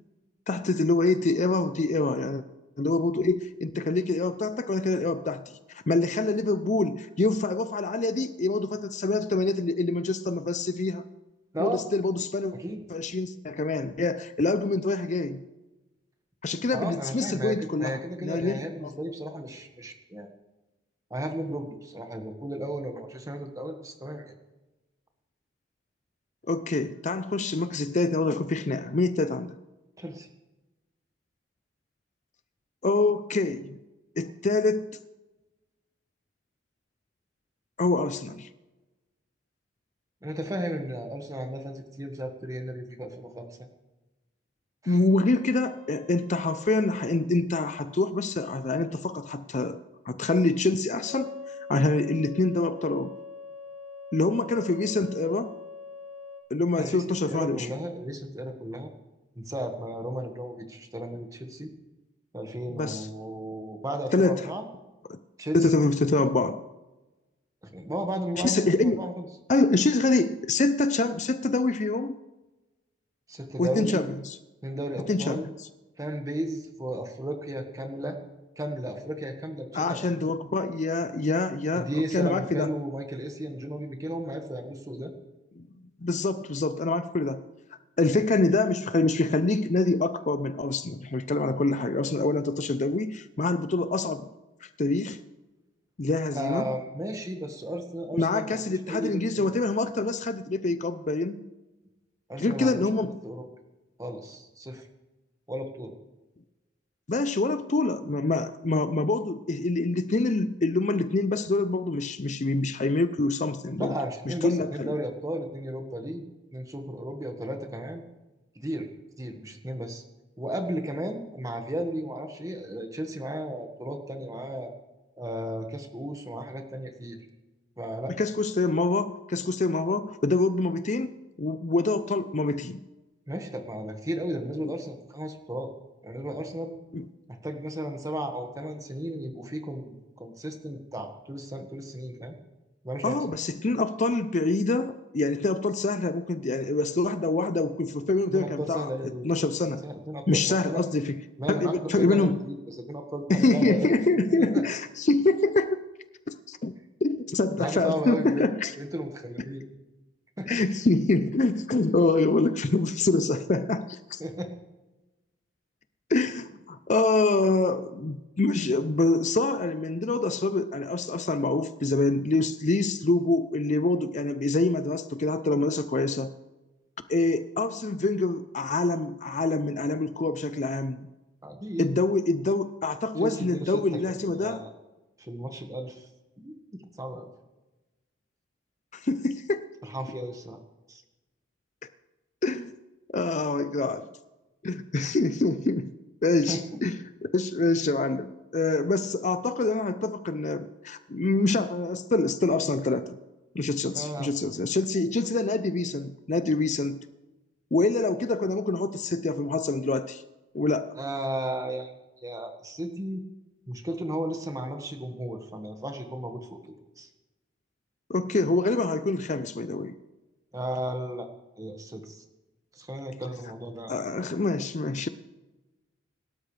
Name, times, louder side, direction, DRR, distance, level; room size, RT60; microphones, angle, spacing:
voice 1, 0.5-2.4 2.8-11.1 11.6-12.5 12.9-15.4 16.4-18.9 26.5-29.5 32.8-33.8 34.2-34.9 37.8-38.5 44.9-49.8 50.1-53.1 54.1-55.5 56.5-57.7 62.7-63.1 64.1-64.5 65.1-65.2 65.5-66.6 68.4-69.0 69.5-72.2 73.6-74.4 75.1-75.4 79.7-81.9 82.1-82.7 85.6-85.7 86.0-87.4 88.0-94.3 94.8-95.2 96.0-96.6 98.1-101.4 102.4-103.2 107.1-114.0 114.3-114.9 128.2-132.8 134.6-134.7 136.9-137.0 143.0-148.9 149.2-149.8 150.3-151.2 151.5-152.4 153.3-155.8 156.3-156.7 157.0-158.7 160.5-164.2 166.1-176.3 177.1-181.1 181.8-184.6 188.9-189.7 192.4-192.7 193.1-194.1 194.6-195.9 196.2-203.2 203.5-207.0 207.7-210.2 210.5-210.9 218.1-219.9 223.9-225.1, left 3 dB, 40° left, 12 dB, 0.5 m, -26 dB
voice 2, 16.7-20.3 21.1-24.2 30.0-30.3 40.2-43.6 44.8-45.0 56.8-58.9 59.3-61.7 62.3-64.7 65.4-65.8 67.6-69.2 73.3-74.0 74.6-75.5 76.0-78.2 78.5-80.0 81.7-85.1 96.3-98.6 98.9-99.5 102.3-103.5 104.0-104.9 105.5-105.9 113.8-116.2 116.5-118.0 118.6-118.9 119.2-120.0 120.4-124.7 125.2-127.2 127.8-128.1 133.3-135.7 136.0-136.7 137.3-142.4 142.8-143.2 148.3-149.3 149.7-150.9 151.4-152.6 152.9-153.9 154.4-154.6 157.6-158.5 158.8-159.6 160.4-160.6 164.2-164.5 181.4-181.9 183.2-184.7 185.2-186.1 186.4-186.5 187.0-187.3 189.8-190.6 190.9-191.0 196.5-196.6 203.9-204.3 211.0-211.9 212.2-213.2 213.7-217.1 220.5-221.3 221.6-222.2 222.7-224.0, right 1 dB, 20° right, 4 dB, 1.7 m, -34 dB
sound 1, 45.1-47.1 51.0-56.4, left 4 dB, 75° right, 4.2 m, -43 dB
26.0 x 13.0 x 3.4 m, 1.1 s
head